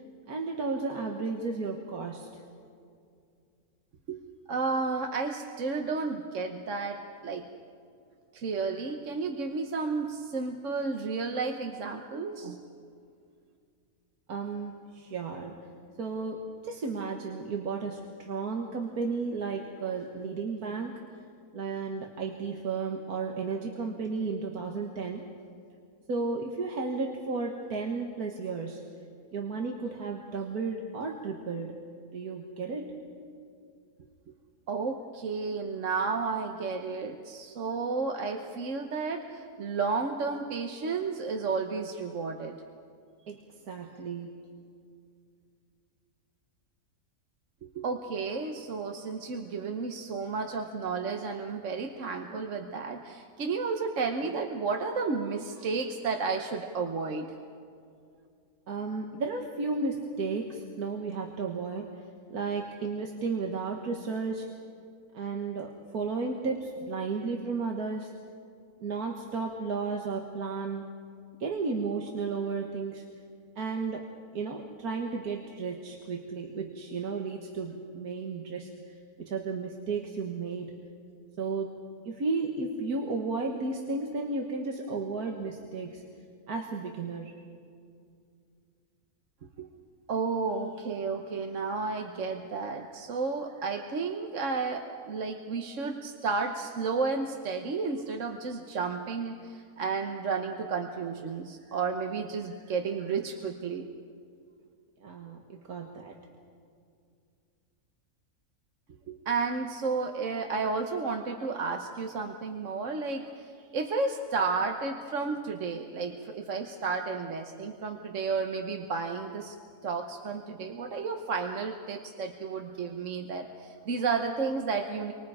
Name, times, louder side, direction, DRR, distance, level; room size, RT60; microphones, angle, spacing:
voice 1, 0.3-2.4 14.3-15.5 16.0-21.0 21.5-25.3 26.1-28.9 29.3-31.8 32.1-33.0 43.3-43.4 43.7-44.3 58.7-62.0 62.3-64.5 65.1-68.1 68.8-70.8 71.4-73.0 73.6-74.1 74.3-80.7 81.4-81.8 82.1-86.0 86.5-87.3 105.0-106.2, right 4 dB, 80° right, 1 dB, 1.9 m, -33 dB
voice 2, 4.5-7.5 8.3-12.6 34.7-42.6 47.6-57.3 89.6-89.7 90.1-103.9 109.1-119.6 119.8-125.1, right 4 dB, 60° right, 4 dB, 1.3 m, -32 dB
30.0 x 24.5 x 4.9 m, 2.3 s
omnidirectional pair, 1.6 m